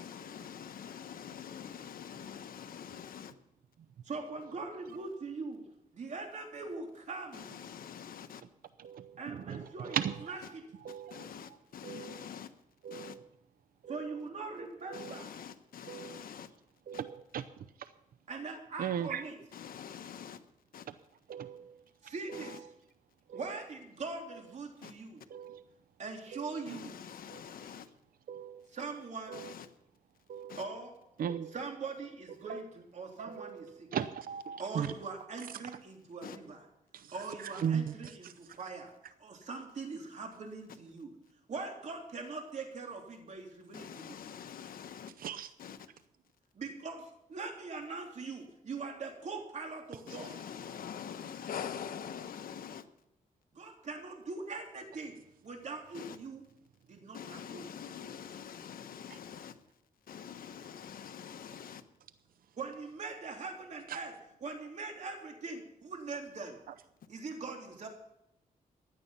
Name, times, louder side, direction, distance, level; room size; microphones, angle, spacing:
voice 1, 0.0-3.3 7.3-8.4 11.1-12.5 12.9-13.2 14.9-16.5 19.5-20.4 20.7-20.8 22.3-22.6 24.8-24.9 26.7-27.9 29.3-29.6 30.5-30.6 36.2-36.4 43.7-45.1 45.6-45.8 50.1-52.8 55.9-56.2 57.1-59.5 60.1-61.8, left 8 dB, 75° left, 1.1 m, -45 dB
voice 2, 4.0-5.6 5.9-7.7 9.2-10.0 10.3-10.6 13.9-15.3 18.3-19.4 22.0-22.7 23.3-25.2 26.0-27.0 28.7-29.5 30.6-30.9 31.5-33.9 34.6-36.7 37.1-38.9 39.2-41.1 41.5-44.2 46.5-50.3 53.5-56.4 56.9-57.7 62.6-64.1 64.4-66.6 67.1-67.9, right 4 dB, 55° right, 3.3 m, -42 dB
voice 3, 8.8-10.3 10.8-11.3 11.8-12.3 12.8-13.2 13.8-14.2 14.9-15.2 15.9-16.2 16.9-17.4 18.8-19.2 21.3-21.7 22.3-22.6 23.3-23.5 25.3-25.6 26.3-26.6 27.3-27.4 28.3-28.6 29.3-29.5 30.3-30.6 31.2-31.5 32.5-32.6 33.2-34.9 37.4-38.3 45.2-45.5 63.9-64.0, right 8 dB, 80° right, 0.7 m, -38 dB
16.0 x 11.0 x 5.7 m
wide cardioid pair, 115°, 15 cm